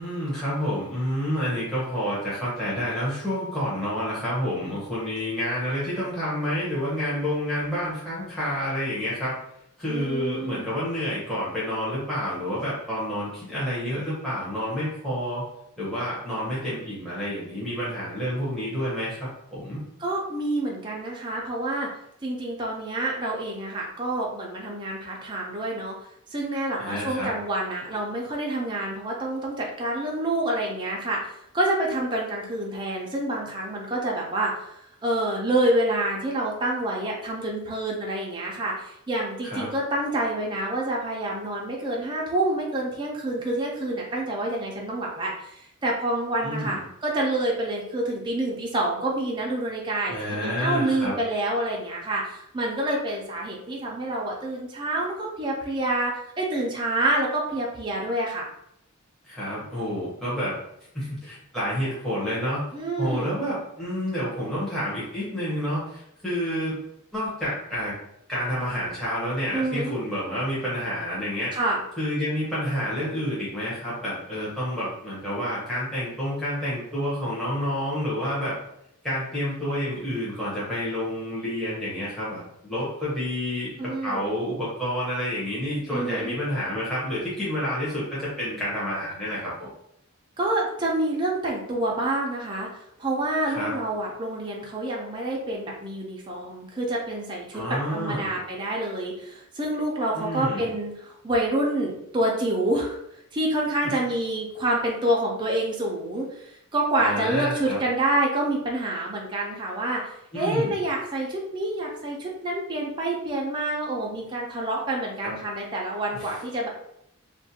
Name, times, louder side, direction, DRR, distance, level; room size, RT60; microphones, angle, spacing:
voice 1, 0.0-9.4 9.8-15.4 15.8-19.8 26.8-27.3 39.4-39.7 46.4-46.8 50.1-51.1 59.2-60.6 60.9-62.6 63.0-66.8 67.1-67.9 68.3-71.5 72.0-78.6 79.0-89.7 93.5-93.7 97.5-98.3 100.1-100.7 107.0-107.8 110.3-110.7 115.2-115.3 116.1-116.3, equal, ahead, -9 dB, 0.7 m, -29 dB
voice 2, 9.9-10.7 20.0-21.9 22.2-25.9 26.3-34.6 35.0-58.5 62.7-63.3 69.5-70.0 71.5-71.8 83.8-84.3 85.9-86.4 90.4-92.7 93.0-103.0 103.3-106.3 106.7-116.7, right 1 dB, 20° right, -2 dB, 0.4 m, -27 dB
2.4 x 2.2 x 2.7 m, 0.77 s
head